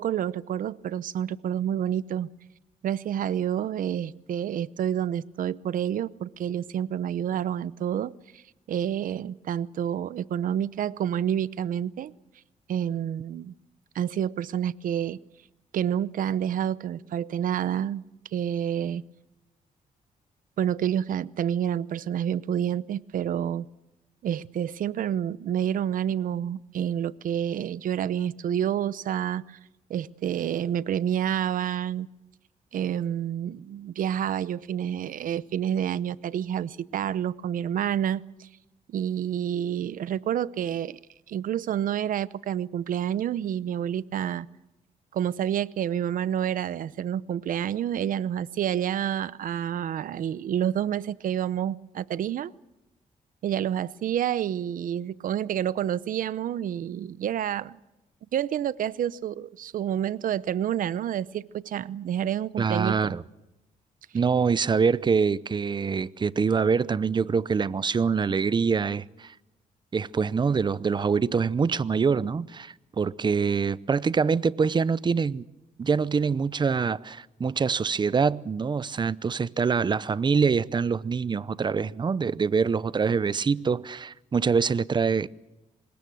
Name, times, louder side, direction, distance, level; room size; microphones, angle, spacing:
voice 1, 0.0-2.3 2.8-8.4 8.7-12.1 12.7-13.5 13.9-15.2 15.7-18.0 18.3-19.0 20.6-23.7 24.2-29.6 29.9-32.1 32.7-38.5 38.9-41.0 41.3-44.5 45.1-52.5 53.4-57.8 58.3-63.1, right 10 dB, 70° right, 0.7 m, -28 dB
voice 2, 62.6-63.2 64.1-69.3 69.9-75.4 75.8-85.3, right 5 dB, 30° right, 0.7 m, -25 dB
25.5 x 21.0 x 6.4 m
cardioid pair, 105°, 15 cm